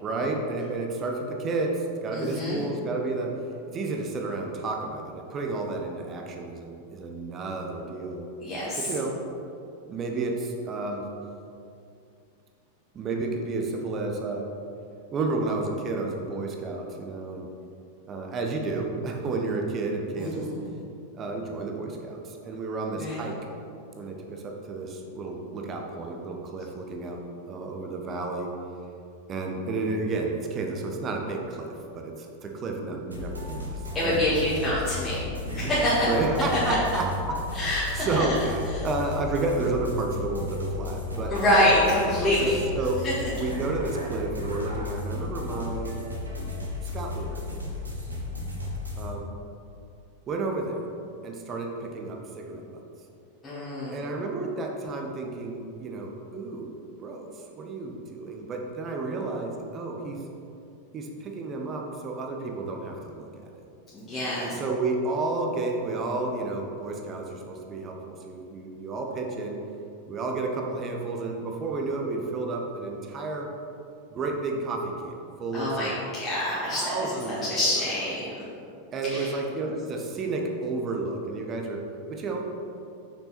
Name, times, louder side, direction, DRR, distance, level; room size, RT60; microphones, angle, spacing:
voice 1, 0.0-3.4 3.7-8.3 8.8-9.2 9.8-11.0 12.9-14.5 15.1-17.5 18.1-20.5 21.1-23.4 24.0-28.5 29.3-34.2 35.6-35.8 36.0-37.4 37.7-41.6 42.7-43.0 43.3-46.0 46.8-47.5 49.0-49.3 50.3-50.8 51.2-52.6 53.9-60.2 60.9-63.5 64.4-69.6 70.1-73.5 74.1-76.0 76.7-77.5 78.9-81.8 82.1-82.7, right 3 dB, 25° right, 2 dB, 0.9 m, -31 dB
voice 2, 2.1-2.6 8.4-8.9 20.2-20.6 22.9-23.3 33.9-35.2 35.5-36.1 36.5-36.8 37.5-38.3 38.8-38.9 41.3-42.6 43.0-43.3 53.4-54.0 63.9-64.5 75.5-75.9 76.2-78.5 79.1-79.3, left 1 dB, 20° left, -10 dB, 1.8 m, -26 dB
sound 1, 33.1-49.1, left 2 dB, 80° right, 1.3 m, -34 dB
6.8 x 5.9 x 4.3 m, 2.6 s
figure-of-eight pair, 90°, 0 cm